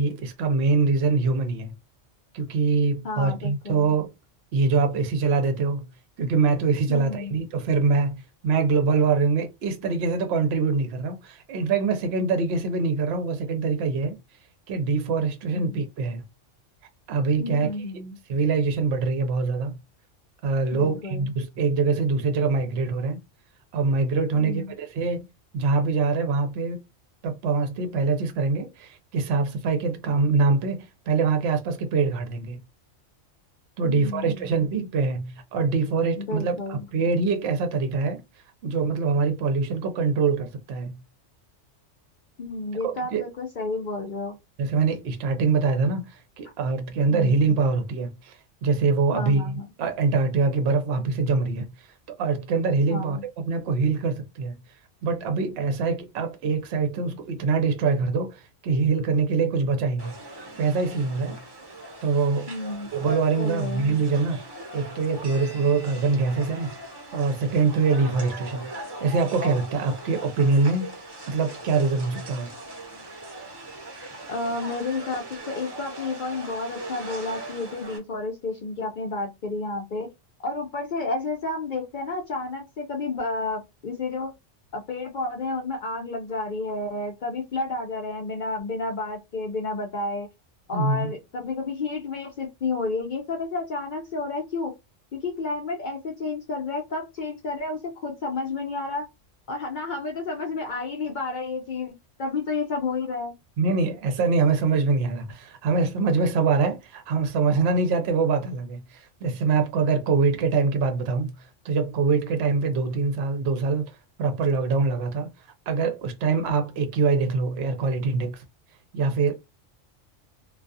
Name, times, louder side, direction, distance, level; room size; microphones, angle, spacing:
voice 1, 0.0-1.7 2.3-4.1 4.5-5.8 6.2-14.2 14.7-16.2 17.1-17.7 18.3-19.8 20.4-23.2 23.7-25.3 25.5-26.8 27.2-32.6 33.8-38.2 38.6-40.9 42.8-43.2 44.6-51.7 52.2-54.6 55.0-60.2 60.6-61.4 62.0-62.5 62.9-64.4 64.7-66.7 67.1-68.7 69.0-70.9 71.3-72.5 90.7-91.1 103.6-111.3 111.6-113.9 114.2-115.3 115.7-118.4 118.9-119.3, right 4 dB, 65° right, 0.8 m, -24 dB
voice 2, 3.0-3.9 6.9-7.3 15.5-15.8 17.4-18.2 20.7-21.3 24.3-24.7 33.8-34.7 36.2-36.9 42.4-44.4 47.1-47.4 49.1-49.7 52.9-53.2 62.5-62.9 63.4-63.8 74.3-80.1 80.4-84.3 84.7-90.3 90.7-94.7 95.1-99.1 99.5-103.3, left 3 dB, 60° left, 0.5 m, -31 dB
sound 1, 60.0-78.0, right 1 dB, 25° right, 0.6 m, -40 dB
2.3 x 2.3 x 2.5 m
omnidirectional pair, 1.3 m